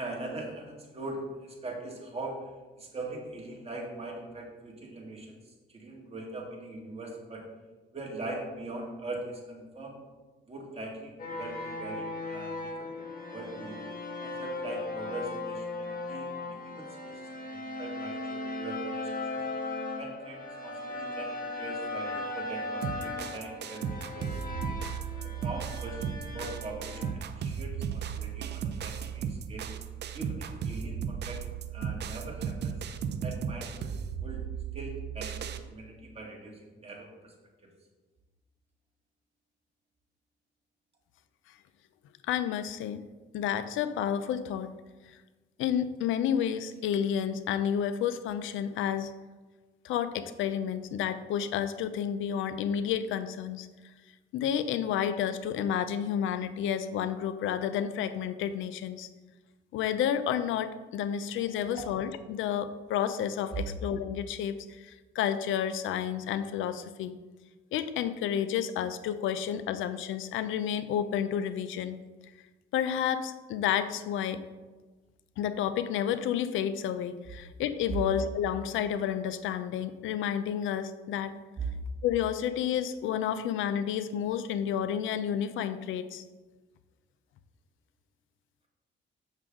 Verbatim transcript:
Another explored aspect is how discovering alien life might affect future generations. Children growing up in a universe but where life beyond Earth is confirmed would likely develop a very uh, different worldview. Concepts like progress, rationality, ethical space, and internet knowledge species and claim responsibility can appear value for that possibility time the found questions for cooperation and shared responsibility on a planetary scale, even if alien contact uh, never happens, that mindset will still benefit humanity by reducing narrow perspectives. I must say, that's a powerful thought. In many ways, aliens and U F Os function as thought experiments that push us to think beyond immediate concerns. They invite us to imagine humanity as one group rather than fragmented nations. Whether or not the mystery is ever solved, the process of exploring it shapes culture, science, and philosophy. It encourages us to question assumptions and remain open to revision. Perhaps that's why the topic never truly fades away. It evolves alongside our understanding, reminding us that curiosity is one of humanity's most enduring and unifying traits.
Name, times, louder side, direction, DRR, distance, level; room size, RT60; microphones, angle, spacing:
voice 1, 0.0-2.5 2.8-7.5 7.9-10.0 10.5-12.9 13.3-13.8 14.2-19.4 20.0-21.3 21.6-24.4 24.6-24.8 25.2-29.7 30.1-31.4 31.7-32.7 33.2-33.9 34.2-34.4 34.7-37.3 61.8-61.9 63.5-63.6 77.9-78.0 81.6-81.7, right 2 dB, 30° right, -1 dB, 2.0 m, -41 dB
sound 1, 11.2-27.1, left 2 dB, 45° left, 1.7 m, -37 dB
sound 2, 22.8-35.6, right 7 dB, 60° right, 0.6 m, -35 dB
voice 2, 42.3-43.0 43.3-44.7 45.1-45.2 45.6-49.1 49.8-53.7 54.3-59.1 59.7-67.2 67.7-72.0 72.7-74.4 75.4-81.4 82.0-86.2, left 9 dB, 85° left, 12 dB, 0.5 m, -30 dB
7.5 x 6.2 x 3.7 m, 1.2 s
cardioid pair, 90°, 20 cm